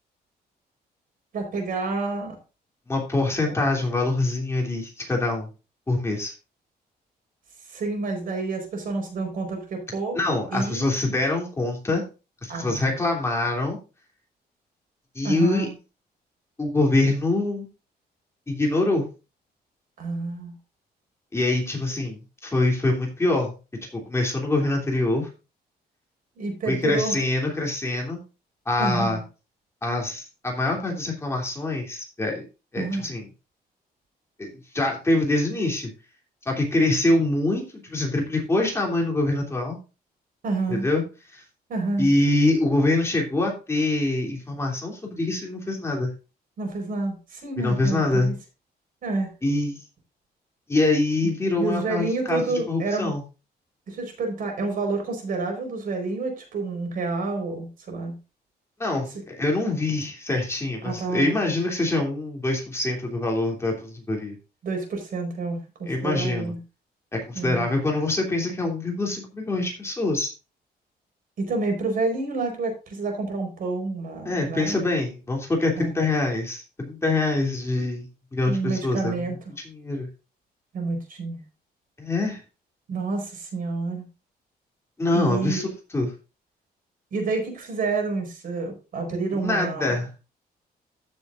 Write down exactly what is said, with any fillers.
Pra pegar. Uma porcentagem, um valorzinho ali de cada um por mês. Sim, mas daí as pessoas não se dão conta porque é pouco Não, as pessoas e. se deram conta, as pessoas Ah, reclamaram aham, e o governo ignorou. ah, E aí, tipo assim, foi, foi muito pior. Porque, tipo, começou no governo anterior, e foi pegou. crescendo, crescendo. Aham, A, as, a maior parte das reclamações, é, é, tipo aham, assim, já teve desde o início. Só que cresceu muito, tipo assim, triplicou de tamanho no governo atual, aham, entendeu? aham. E o governo chegou a ter informação sobre isso e não fez nada. Não fez nada. Sim, E não é, fez é nada. triste. É. E, e aí virou E os uma caso, velhinhos caso de tudo eram. corrupção. Deixa eu te perguntar, é um valor considerável dos velhinhos? É tipo um real, ou sei lá. Não, se- eu não vi certinho, Ah, mas eu tá. imagino que seja um, dois por cento do valor da aposentadoria. Dois por cento é Eu considerável, imagino. né? É É. considerável quando você pensa que é um vírgula cinco milhões de pessoas. E também pro velhinho lá que vai precisar comprar um pão lá, É, pensa né? bem, vamos supor que é trinta É. reais. trinta reais de milhão de Um pessoas, é medicamento muito dinheiro. é muito dinheiro. É? Nossa Senhora. Não, E, absurdo. e daí o que que fizeram? Eles, eh, abriram uma. Nada.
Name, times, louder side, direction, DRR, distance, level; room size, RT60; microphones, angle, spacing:
voice 1, 1.3-2.4 7.7-10.9 12.5-13.0 15.2-15.7 20.0-20.5 26.4-27.2 28.8-29.2 32.8-33.1 40.4-40.9 41.7-42.1 46.6-48.3 49.0-49.3 51.5-53.1 53.9-58.2 60.8-61.3 64.6-66.6 67.3-67.7 71.4-74.8 75.7-76.0 78.5-79.4 80.7-81.4 82.9-84.0 85.1-85.7 87.1-90.0, right 3 dB, 55° right, 3 dB, 4.8 m, -29 dB
voice 2, 2.9-5.5 5.9-6.3 10.1-12.0 12.4-13.8 15.1-15.7 16.6-17.7 18.5-19.0 21.3-23.5 23.9-25.3 26.7-28.2 28.7-29.2 29.8-32.4 32.7-33.3 34.4-35.9 36.5-39.8 40.7-41.0 41.3-41.4 42.0-46.1 47.6-48.3 49.4-49.8 50.7-53.2 58.8-64.3 65.9-66.5 67.1-70.3 74.2-78.1 78.3-79.3 79.6-80.1 82.0-82.4 85.0-85.7 85.9-86.1 89.3-90.1, left 2 dB, 15° left, 0 dB, 3.0 m, -24 dB
14.5 x 7.2 x 2.6 m, 0.30 s
cardioid pair, 150°, 17 cm